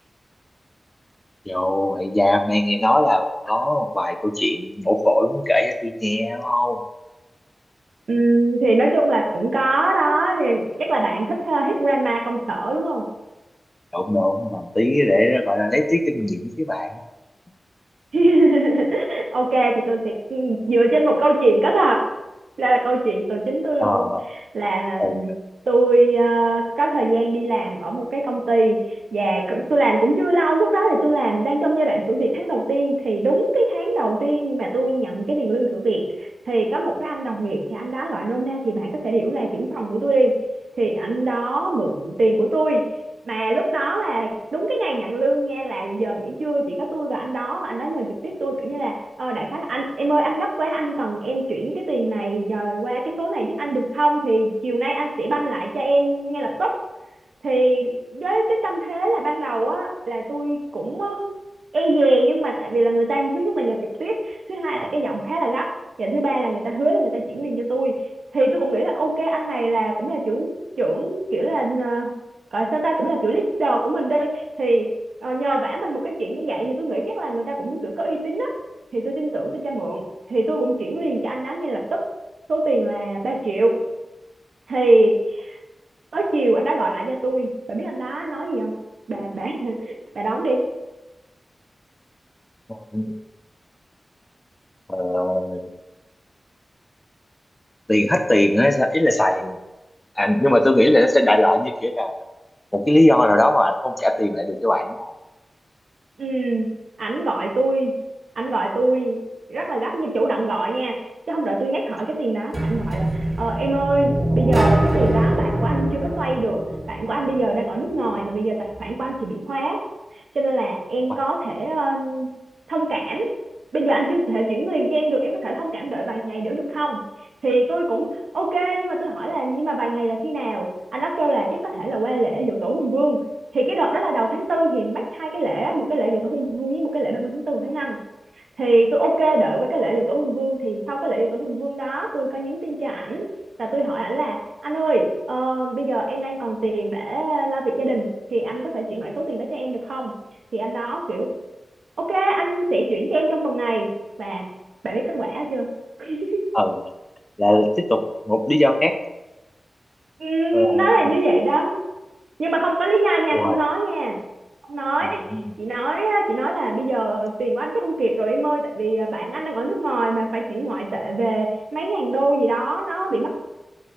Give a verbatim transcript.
Vô vậy ra hôm nay nghe nói là có một vài câu chuyện nổ phổi muốn kể cho tôi nghe đúng không? Ừm, thì nói chung là cũng có đó, thì chắc là bạn thích uh, Hit Drama công sở đúng không? Đúng đúng, mà tí để gọi là lấy tí kinh nghiệm với bạn. Ok, thì tôi sẽ dựa trên một câu chuyện có thật, đây là câu chuyện từ chính tôi luôn. Ờ. Là Ừ. tôi uh, có thời gian đi làm ở một cái công ty, và tôi làm cũng chưa lâu. Lúc đó thì tôi làm đang trong giai đoạn thử việc tháng đầu tiên, thì đúng cái tháng đầu tiên mà tôi nhận cái tiền lương thử việc thì có một cái anh đồng nghiệp, thì anh đó gọi nôm na thì bạn có thể hiểu là trưởng phòng của tôi đi, thì anh đó mượn tiền của tôi. Mà lúc đó là đúng cái ngày nhận lương nghe, là giờ nghỉ trưa chỉ có tôi và anh đó, và anh đó nhờ trực tiếp tôi kiểu như là ờ đại khái anh em ơi anh gấp quá, anh cần em chuyển cái tiền này giờ qua cái số này giúp anh được không, thì chiều nay anh sẽ banh lại cho em ngay lập tức. Thì với cái tâm thế là ban đầu á là tôi cũng e dè, nhưng mà tại vì là người ta thứ nhất là nhờ trực tiếp, thứ hai là cái giọng khá là gấp, và thứ ba là người ta hứa là người ta chuyển tiền cho tôi, thì tôi cũng nghĩ là ok, anh này là cũng là trưởng trưởng kiểu là gọi sao ta, cũng là kiểu leader của mình đi, thì uh, nhờ vả mình một cái chuyện như vậy thì tôi nghĩ chắc là người ta cũng kiểu có uy tín á, thì tôi tin tưởng tôi cho mượn, thì tôi cũng chuyển liền cho anh đó ngay lập tức, số tiền là ba triệu. Thì tới chiều anh đã gọi lại cho tôi, bạn biết anh đó nói gì không? Bà bà bà đón đi. Ờ, tiền hết tiền á, ý là xài à, nhưng mà tôi nghĩ là nó sẽ đại loại như kiểu là một cái lý do nào đó mà anh không trả tiền lại được cho bạn. Ừ, ảnh gọi tôi, ảnh gọi tôi rất là gấp, như chủ động gọi nha, chứ không đợi tôi nhắc hỏi cái tiền đó. Anh gọi là ờ, em ơi, bây giờ cái tiền đó bạn của anh chưa có xoay được, bạn của anh bây giờ đang ở nước ngoài, và bây giờ tài khoản của anh thì bị khóa, cho nên là em có thể uh, thông cảm, bây giờ anh chưa thể chuyển tiền cho em được, em có thể thông cảm đợi vài ngày nữa được không? Thì tôi cũng ok, nhưng mà tôi hỏi là nhưng mà vài ngày là khi nào? Anh đã kêu là chắc có thể là qua lễ Dỗ Tổ Hùng Vương. Thì cái đợt đó là đầu tháng tư thì mắc hai cái lễ, một cái lễ Dỗ Tổ Hùng Vương với một cái lễ ba mươi tháng tư tháng năm. Thì tôi ok đợi qua cái lễ Dỗ Tổ Hùng Vương, thì sau cái lễ Dỗ Tổ Hùng Vương đó tôi có nhắn tin cho ảnh, và tôi hỏi ảnh là anh ơi, uh, bây giờ em đang còn tiền để lo việc gia đình, thì anh có thể chuyển lại số tiền đó cho em được không? Thì anh đó kiểu ok, anh sẽ chuyển cho em trong tuần này. Và bạn biết kết quả chưa? Ừ, là tiếp tục một lý do khác. Ừ, ừ. Nó là như vậy đó, nhưng mà không có lý do nha, không nói nha, không nói. Chị nói chị nói là bây giờ tiền của anh chắc không kịp rồi em ơi, tại vì bạn anh đang ở nước ngoài mà phải chuyển ngoại tệ về mấy ngàn đô gì đó, nó bị mất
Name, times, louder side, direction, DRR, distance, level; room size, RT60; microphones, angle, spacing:
voice 1, 1.5-6.8 13.9-16.9 23.8-24.2 25.0-25.4 92.7-93.1 94.9-95.7 97.9-99.6 100.2-102.1 102.7-105.1 121.1-121.2 156.5-156.8 157.4-158.9 160.5-160.9 163.3-163.6 165.3-165.5, left 1 dB, 20° left, 7 dB, 0.5 m, -20 dB
voice 2, 8.1-13.0 18.1-22.0 22.6-25.3 25.7-40.3 40.8-42.8 43.2-48.9 49.2-56.7 57.4-61.2 61.7-65.7 66.0-67.9 68.3-72.1 72.5-74.9 75.2-78.5 78.9-82.0 82.5-83.7 84.7-85.6 86.1-88.7 89.1-90.6 106.2-106.7 107.0-107.9 108.3-109.2 109.5-110.9 111.3-119.8 120.3-122.3 122.7-123.3 123.7-127.0 127.4-128.1 128.3-133.2 133.5-138.0 138.6-143.3 143.6-144.4 144.6-150.1 150.5-151.3 152.0-153.9 154.2-154.5 154.8-155.7 156.0-156.4 160.2-161.7 162.4-164.2 164.6-165.2 165.6-173.3, right 2 dB, 80° right, 1 dB, 1.1 m, -22 dB
sound 1, 112.5-117.5, right 1 dB, 25° right, 1.0 m, -22 dB
5.0 x 4.1 x 5.2 m, 1.0 s
wide cardioid pair, 110°, 0 cm